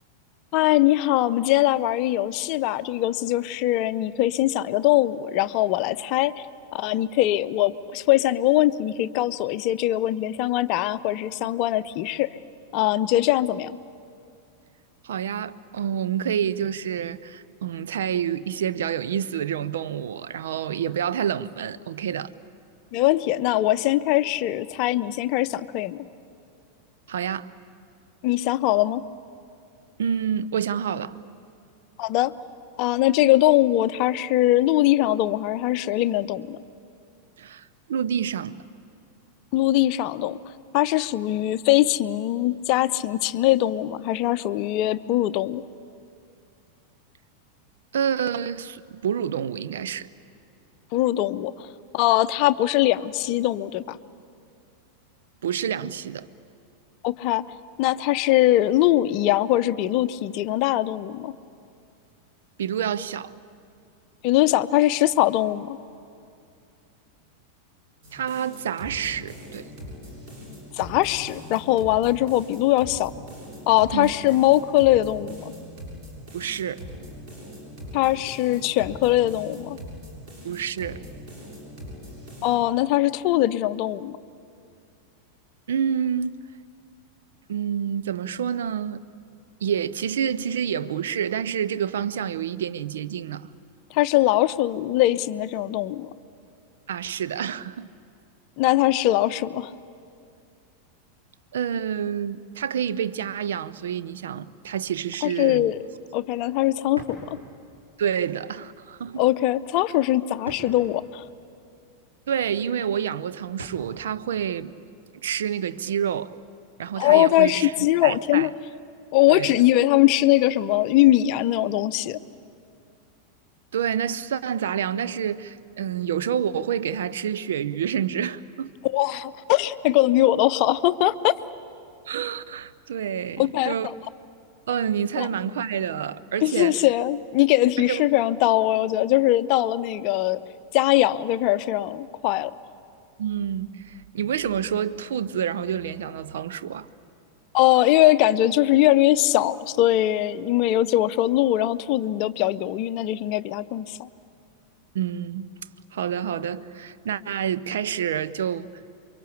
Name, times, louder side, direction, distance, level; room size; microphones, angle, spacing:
voice 1, 0.5-6.4 6.7-12.3 12.7-13.7 22.9-26.0 28.2-29.0 32.0-32.3 32.8-36.6 39.5-40.4 40.7-45.6 50.9-51.7 51.9-54.0 57.0-57.4 57.8-61.3 64.2-65.8 70.8-73.1 73.7-75.5 77.9-79.8 82.4-84.2 93.9-96.1 98.6-99.7 105.2-105.8 106.1-107.4 109.2-111.2 117.0-118.5 119.1-122.2 128.8-131.4 133.4-133.9 135.2-135.3 136.4-140.4 140.7-142.5 147.5-154.1, left 15 dB, 45° left, 0.7 m, -21 dB
voice 2, 15.0-22.3 27.1-27.5 30.0-31.2 37.4-38.6 47.9-50.1 55.4-56.3 62.6-63.3 68.1-69.7 73.9-74.1 76.3-76.8 80.4-81.0 85.7-86.3 87.5-89.0 89.6-93.5 96.9-97.9 101.5-105.7 108.0-109.2 112.3-114.7 115.2-116.3 116.8-118.5 119.3-119.5 123.7-128.7 132.1-133.9 134.7-136.8 137.9-138.0 143.2-146.9 154.9-155.5 155.9-158.7, right 8 dB, 60° right, 0.7 m, -28 dB
sound 1, 68.0-82.5, left 1 dB, 45° right, 7.3 m, -41 dB
sound 2, 105.6-106.0 106.9-107.3 108.8-109.3 110.5-110.8 112.2-112.6 113.6-113.9, right 1 dB, 80° right, 3.7 m, -42 dB
28.5 x 23.5 x 8.5 m
figure-of-eight pair, 90°, 0 cm